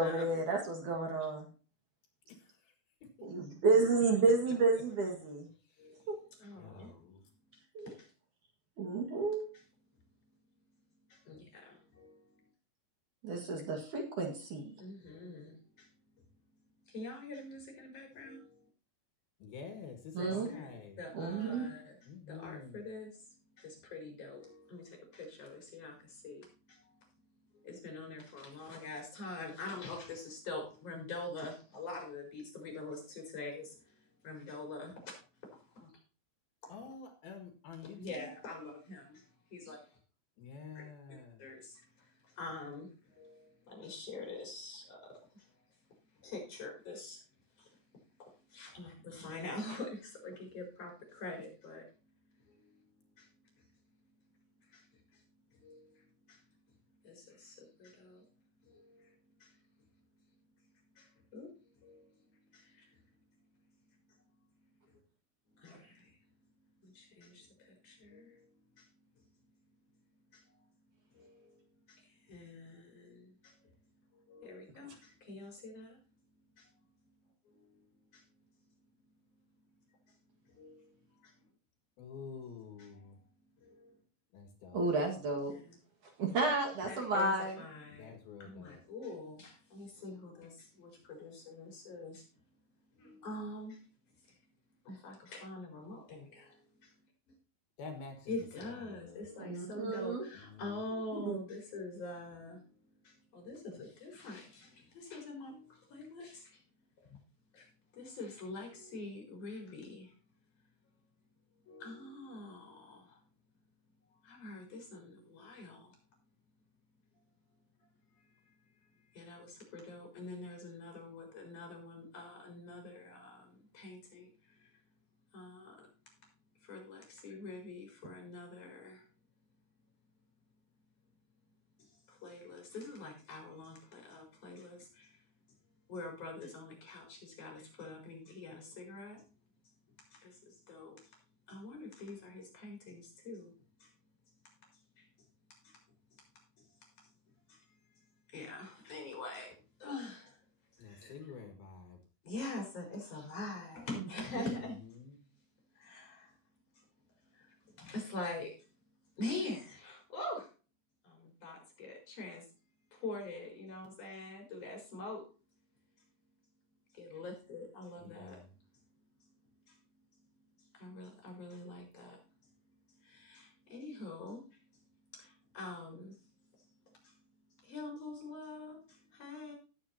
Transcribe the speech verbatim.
Yeah, that's what's going on. You busy, busy, busy, busy. Mm-hmm. Yeah. This is the frequency. Mm-hmm. Can y'all hear the music in the background? Yes, it's mm-hmm. okay. The, uh, mm-hmm. the art for this is pretty dope. Let me take a picture of it so y'all can see. It's been on there for a long ass time. I don't know if this is still Remdola. A lot of the beats that we're gonna listen to today is Remdola. Oh, um, on YouTube? Yeah, I love him. He's like, yeah. There's, um, let me share this uh, picture of this. I have to find out so I can give proper credit, but. This is super dope. Ooh. All right, let me change the picture. And there we go. Can y'all see that? Ooh, that's dope. Ooh, that's dope. That's that a vibe. That's real I'm like, ooh, let me see who this, which producer this is. Um, if I could find the remote, there we go. That matches. It does. It's like mm-hmm. so dope. Oh, this is uh, oh, this is a different. This is in my playlist. This is Lexi Rivi. Oh, I've heard this in a while. Yeah, that was super dope. And then there's another one with another one, uh, another um, painting uh, for Lexi Rivi for another playlist. This is like hour-long play, uh, playlist where a brother's on the couch. He's got his foot up and he, he got a cigarette. This is dope. I wonder if these are his paintings too. Yeah. Anyway. That cigarette vibe. Yeah, it's a, it's a vibe. Mm-hmm. It's like, man, whoa. Um, thoughts get transported, you know what I'm saying? Through that smoke. Get lifted. I love yeah. that. I really, I really like that. Anywho, um, Healing Pools of Love. Hey.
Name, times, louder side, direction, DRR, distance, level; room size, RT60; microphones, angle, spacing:
voice 1, 0.0-1.5 3.2-5.5 6.1-6.2 7.7-7.9 8.8-9.4 13.2-14.7 20.1-20.6 21.1-21.7 49.7-49.8 84.7-85.5 86.2-87.6 99.4-100.3 101.1-101.4, right 3 dB, 55° right, 2 dB, 2.9 m, -31 dB
voice 2, 2.3-2.7 3.0-3.1 6.5-7.2 19.4-21.0 22.1-22.8 36.7-38.3 40.4-41.4 82.0-83.2 84.3-84.9 87.9-88.8 97.8-99.2 100.3-100.8 150.8-152.0 155.0-155.2 168.0-168.5, left 5 dB, 70° left, 4 dB, 3.5 m, -49 dB
voice 3, 5.8-6.1 6.4-6.9 7.5-8.1 11.1-12.3 14.8-15.9 16.8-18.6 20.2-20.7 21.0-22.0 22.3-23.3 23.6-27.0 27.5-33.9 34.2-35.1 35.5-35.9 36.6-36.7 38.0-40.0 40.7-45.5 46.2-47.2 47.6-47.7 48.2-51.9 52.5-52.8 53.2-53.3 54.6-54.9 55.1-55.2 55.5-56.4 57.0-58.2 58.7-59.1 59.4-59.6 61.0-61.5 61.8-62.2 62.5-63.0 65.5-66.2 66.8-68.5 68.8-68.9 70.3-70.6 71.1-71.6 71.9-73.7 74.3-76.0 76.6-76.7 77.5-77.8 78.1-78.2 80.5-80.9 81.2-81.3 83.6-84.0 85.5-85.8 86.9-92.2 93.0-93.8 94.9-96.9 97.3-97.4 98.3-102.7 103.0-106.6 107.0-107.2 107.5-107.7 107.9-110.1 111.7-113.2 114.2-116.0 119.1-124.7 125.3-125.9 126.6-129.0 131.8-135.2 135.9-139.2 140.1-141.0 141.5-143.5 143.8-143.9 145.0-145.1 145.6-145.8 147.5-147.6 148.3-150.4 150.8-151.4 152.2-154.8 155.7-156.3 156.7-156.8 157.3-158.5 159.2-160.5 161.0-162.4 162.9-165.2 166.9-168.4 169.7-169.8 170.6-172.2 173.0-174.6 175.1-176.2 177.0-177.1 177.6-179.5, left 2 dB, 50° left, 0 dB, 6.1 m, -46 dB
18.0 x 8.0 x 2.8 m, 0.37 s
omnidirectional pair, 4.6 m